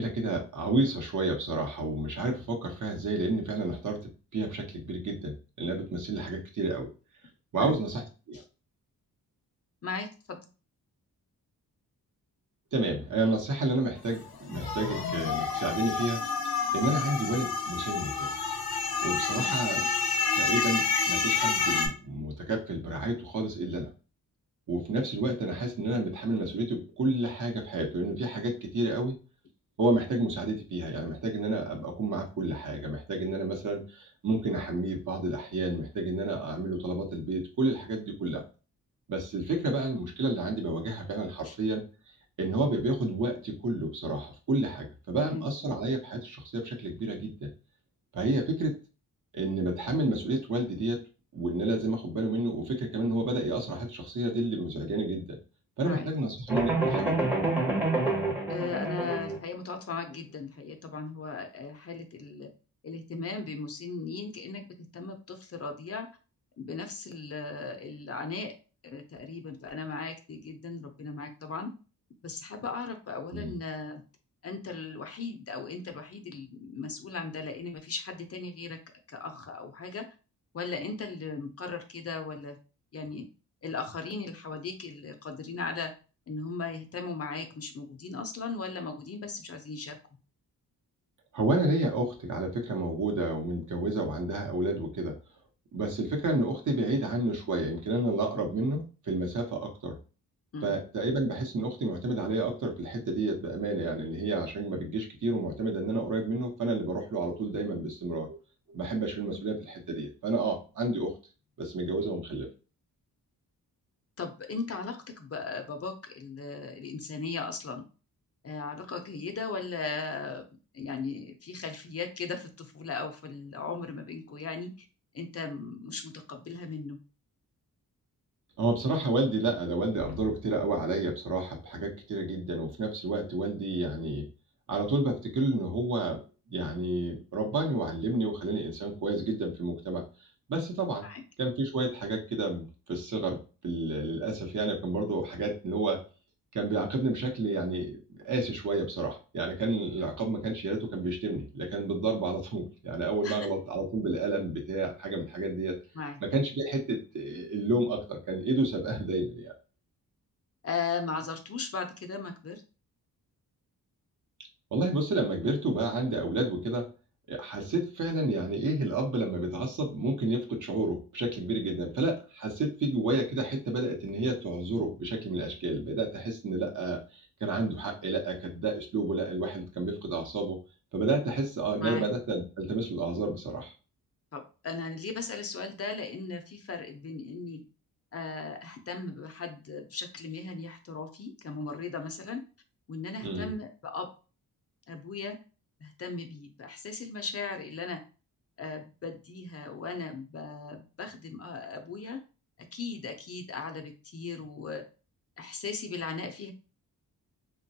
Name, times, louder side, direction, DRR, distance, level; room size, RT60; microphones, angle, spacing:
voice 1, 0.0-6.9 7.5-8.4 12.7-16.2 16.7-18.3 19.0-19.8 20.3-23.9 24.7-29.2 29.8-38.4 39.1-41.8 42.4-47.5 48.1-48.8 49.3-51.0 51.3-55.4 55.8-57.3 73.3-73.5 91.3-95.2 95.7-99.9 100.6-108.4 108.7-111.1 111.6-112.5 128.6-134.2 134.7-136.2 136.5-140.0 140.5-141.1 141.4-146.0 146.5-155.8 156.2-159.5 164.7-166.9 167.3-177.0 177.4-180.6 180.9-183.7 193.2-193.5, right 2 dB, 55° right, 2 dB, 0.8 m, -30 dB
voice 2, 9.8-10.4 19.4-19.5 41.4-41.5 45.2-45.8 55.8-56.1 58.5-62.5 62.8-66.1 66.6-68.5 68.8-71.7 72.2-74.0 74.4-78.8 79.1-80.0 80.5-82.6 82.9-83.3 83.6-85.9 86.3-90.0 100.5-100.8 114.2-117.8 118.4-120.4 120.7-124.9 125.1-127.0 141.0-141.2 150.0-150.2 153.2-153.5 155.9-156.2 160.6-162.6 171.8-171.9 181.8-182.1 184.3-187.6 188.1-192.4 192.9-194.1 194.9-195.4 195.8-198.0 198.6-202.2 202.7-204.8 205.4-206.5, left 4 dB, 40° left, 6 dB, 0.5 m, -37 dB
sound 1, 14.5-21.9, left 5 dB, 75° left, 0.8 m, -29 dB
sound 2, 56.5-59.4, right 2 dB, 5° right, 0.6 m, -28 dB
3.0 x 2.2 x 2.7 m, 0.33 s
wide cardioid pair, 95°, 37 cm